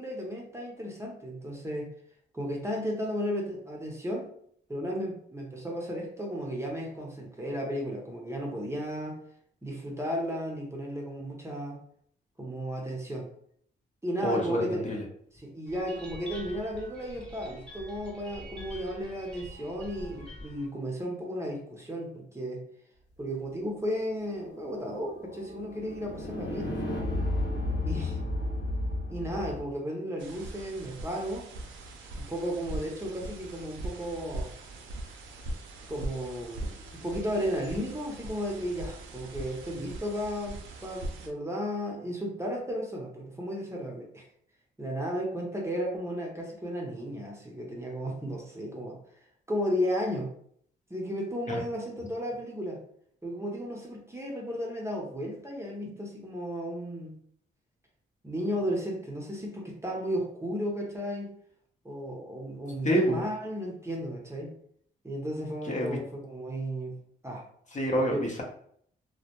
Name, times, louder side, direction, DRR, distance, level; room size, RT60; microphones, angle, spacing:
voice 1, 0.0-1.9 2.3-4.3 4.7-9.2 9.6-11.8 12.4-13.3 14.0-14.9 15.4-22.6 23.2-27.0 27.8-28.2 29.1-31.5 32.2-34.5 35.9-44.3 44.8-49.0 49.5-50.3 50.9-52.8 53.2-57.2 58.2-61.3 61.8-64.5 65.0-67.0 67.2-67.4 68.1-68.2, equal, 15° right, -1 dB, 0.7 m, -34 dB
voice 2, 14.2-15.0 51.5-51.6 62.8-63.2 65.7-66.0 67.7-68.4, left 1 dB, 40° left, -1 dB, 0.8 m, -27 dB
sound 1, 15.7-20.7, equal, 5° left, 1.0 m, -45 dB
sound 2, 24.0-29.6, left 1 dB, 70° left, 1.0 m, -33 dB
sound 3, 30.2-41.3, right 2 dB, 80° right, 0.4 m, -41 dB
2.3 x 2.1 x 2.8 m, 0.64 s
supercardioid pair, 55°, 20 cm